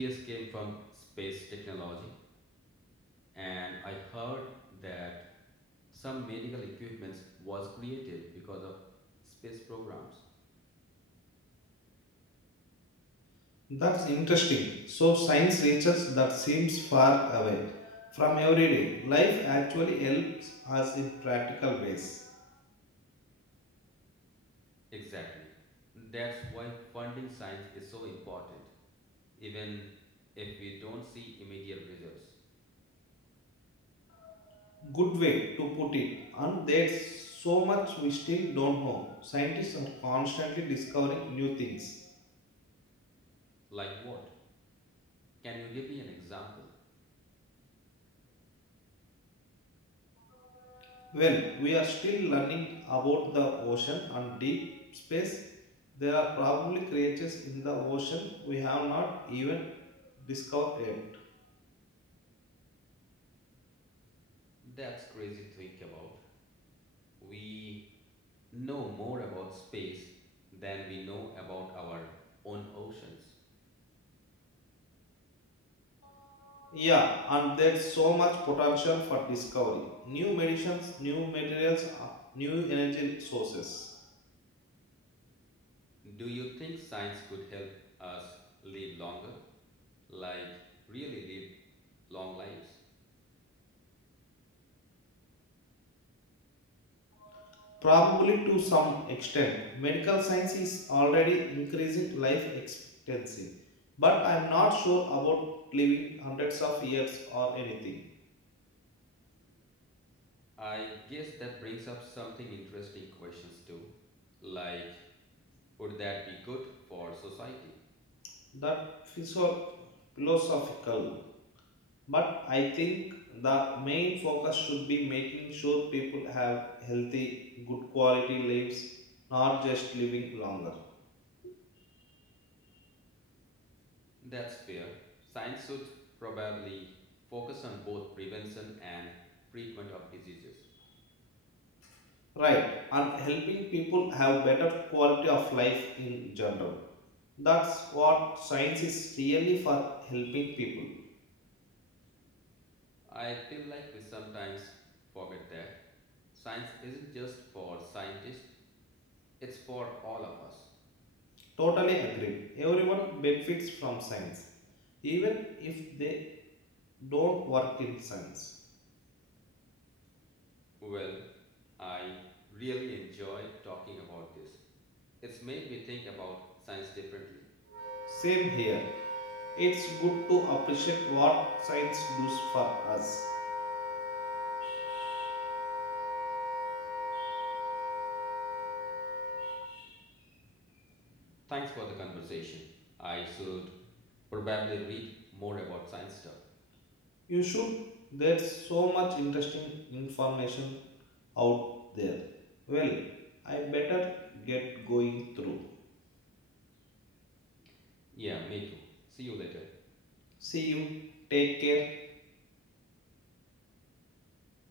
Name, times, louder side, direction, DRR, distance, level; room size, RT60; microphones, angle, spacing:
voice 1, 0.0-2.1 3.3-5.2 5.9-8.7 9.2-10.2 24.9-25.5 25.9-28.6 29.4-29.9 30.4-32.3 43.7-44.2 45.4-46.7 64.6-66.1 67.2-67.8 68.5-70.1 70.5-72.1 72.4-73.3 86.0-87.7 88.0-88.4 88.6-89.4 90.1-90.5 90.9-91.5 92.1-92.8 110.6-113.9 114.4-115.0 115.8-117.7 134.2-134.9 135.3-135.9 136.2-136.9 137.3-139.1 139.5-140.6 153.0-154.7 155.1-155.7 156.4-158.4 159.4-160.7 170.8-171.2 171.8-172.2 172.5-174.6 175.2-177.4 191.5-192.7 193.0-193.7 194.3-196.4 208.1-208.8 209.1-209.6, equal, ahead, -4 dB, 0.4 m, -42 dB
voice 2, 13.7-22.2 34.2-34.3 34.8-41.9 50.5-54.7 55.1-55.4 55.9-59.7 60.2-61.0 76.0-82.1 82.3-83.9 97.3-102.7 103.1-103.5 104.0-105.4 105.7-108.0 118.5-118.8 119.1-119.6 120.2-121.2 122.1-123.0 123.3-128.8 129.3-130.7 142.4-146.8 147.4-150.9 161.6-164.3 165.0-166.2 167.0-168.5 178.1-178.8 179.6-183.2 184.6-185.3 187.1-187.4 189.4-189.9 197.3-197.7 198.1-200.8 201.4-201.6 201.9-202.2 202.7-203.0 203.4-205.7 210.4-210.9 211.3-211.9, left 1 dB, 75° left, 1 dB, 0.6 m, -30 dB
Wind instrument woodwind instrument, 177.7-189.6, left 2 dB, 50° right, 0.6 m, -37 dB
3.3 x 3.0 x 2.8 m, 0.90 s
head